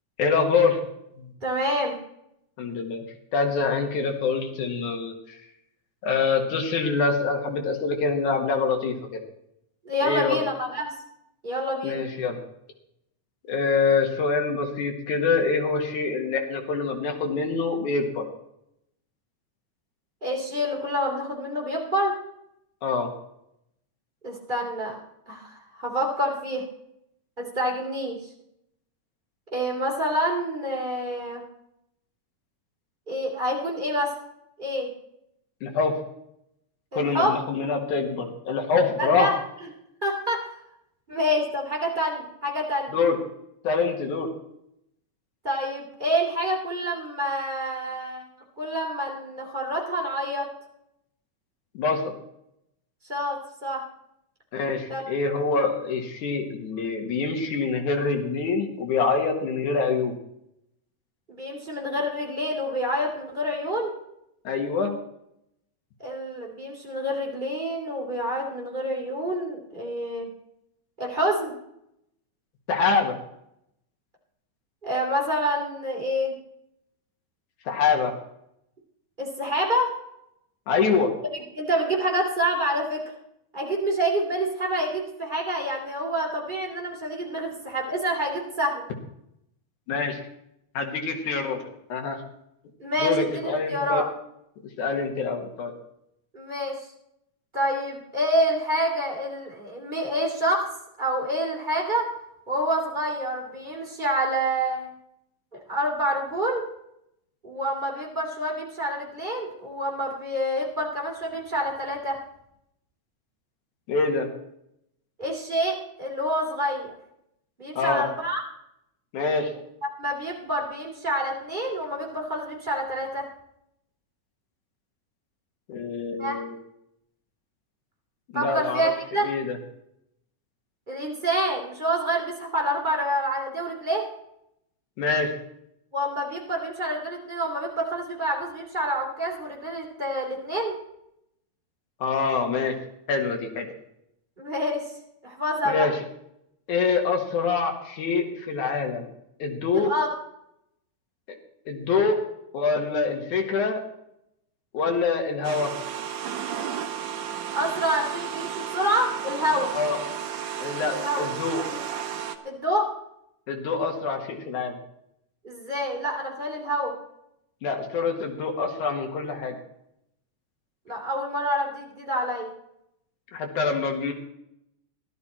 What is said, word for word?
ايه الاخبار؟ تمام. الحمد لله. كنت قاعد زهقان كده فقلت ان آه، اتصل اسال حبه اسئله كده، نلعب لعبه لطيفه كده. ايه يلا بينا، رايك؟ خلاص. يلا بينا. ماشي يلا. آه، سؤال بسيط كده، ايه هو الشيء اللي احنا كل ما بناخد منه بيكبر؟ ايه الشيء اللي كل ما بناخد منه بيكبر؟ اه. استنى، هفكر فيها. متستعجلنيش. إيه مثلا؟ إيه, ايه هيكون ايه مثلا؟ ايه؟ الحفر. كل ما الحب. بناخد منها بتكبر الحفره. تصدق. ماشي، طب حاجة تانية، حاجة تانية. دول. سأل انت دول. طيب ايه الحاجة كل ما كل ما نخرطها نعيط؟ بصل. شاطر، صح. ماشي، طب ايه هو الشيء اللي بيمشي من غير رجلين وبيعيط من غير عيون؟ بيمشي من غير رجلين وبيعيط من غير عيون. ايوه. ال... بيمشي من غير رجلين وبيعيط من غير عيون، إيه؟ الحزن. سحابه. إيه مثلا؟ ايه؟ سحابه. السحابة. ايوه. انت بت- انت بتجيب حاجات صعبة على فكرة. اكيد مش هيجي في بالي سحابة، هيجي في حاجة، يعني هو طبيعي ان انا مش هتيجي دماغي في السحاب. اسأل حاجات سهلة. ماشي، هديك اختيارات. اها. ماشي، دورك، اديني اسأل انت بقى. اختيارات. اسأل انت الأول طيب. ماشي. طيب ايه الحاجة ال... مي- ايه الشخص او ايه الحاجة وهو صغير بيمشي على اربع رجول، واما بيكبر شوية بيمشي على رجلين، واما بيكبر كمان شوية بيمشي على ثلاثة؟ ايه ده؟ ايه الشيء اللي هو صغير بيمشي على اه. أربعة، ماشي. لما بيكبر بيمشي على اتنين، وما بيكبر خالص بيمشي على ثلاثة؟ آه، لا فكر ما فيها اعرفش كده. ايه ده. الإنسان مش هو صغير بيزحف على أربع ر- على ايديه ورجليه، ماشي. واما بيكبر بيمشي على رجلين اتنين، واما بيكبر خالص بيبقى عجوز بيمشي على عكاز ورجلين الت- الاتنين. اه ماشي، حلوة دي حلوة. ماشي، احفظها بقى. ماشي. ايه اسرع شيء في العالم؟ الضوء. القط. الضوء ولا الفكرة ولا الهواء؟ أسرع شيء بيمشي بسرعة الهواء. اه. لا، الهواء. الضوء. الضوء. الضوء اسرع شيء في العالم. ازاي؟ لا انا بتهيألي الهوا. لا، سرعة الضوء اسرع من كل حاجة. لا، اول مره اعرف، دي جديده عليا. حتى لما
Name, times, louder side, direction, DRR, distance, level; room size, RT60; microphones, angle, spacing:
voice 1, 0.2-0.8 2.6-3.0 3.3-5.4 6.0-9.2 10.0-10.4 11.8-12.4 13.5-18.2 22.8-23.1 35.6-36.0 36.9-39.3 42.9-43.2 43.6-44.3 51.7-52.0 54.5-60.1 64.4-65.0 72.7-73.2 77.7-78.1 80.7-81.1 89.9-90.2 90.7-91.6 91.9-92.2 93.0-94.0 94.8-95.7 113.9-114.3 117.8-118.0 119.1-119.5 125.7-126.6 128.3-128.9 129.2-129.6 135.0-135.3 142.0-142.7 143.1-143.7 145.7-146.0 146.7-149.1 149.4-149.9 151.7-152.2 152.5-153.8 154.7-155.7 159.7-160.0 160.6-161.6 163.5-164.8 167.6-169.6 173.3-174.1, left 4 dB, 80° left, 2 dB, 3.2 m, -25 dB
voice 2, 1.4-2.0 9.8-10.9 11.4-12.0 20.2-22.2 24.2-25.0 25.3-26.6 27.4-28.3 29.5-31.4 33.1-34.2 34.6-34.9 36.9-37.4 39.0-39.4 40.0-40.5 41.1-42.9 45.4-48.2 48.6-50.5 53.1-53.8 54.9-55.0 61.3-63.9 66.0-70.3 71.0-71.5 74.8-76.3 79.2-79.9 81.5-83.0 83.5-88.8 92.8-94.1 96.3-96.9 97.5-100.7 101.0-102.1 102.5-104.9 105.5-106.6 107.4-112.2 115.2-116.9 117.6-118.4 120.0-123.3 126.2-126.4 128.3-129.3 130.9-134.1 135.9-140.7 144.4-144.8 145.2-145.9 149.7-150.1 157.5-159.7 160.9-161.2 161.7-161.8 162.4-162.9 165.4-166.9 170.9-172.5, equal, 15° right, -2 dB, 2.8 m, -27 dB
sound 1, 155.4-162.3, right 8 dB, 65° right, 1.2 m, -33 dB
16.0 x 12.0 x 4.3 m, 0.78 s
omnidirectional pair, 3.4 m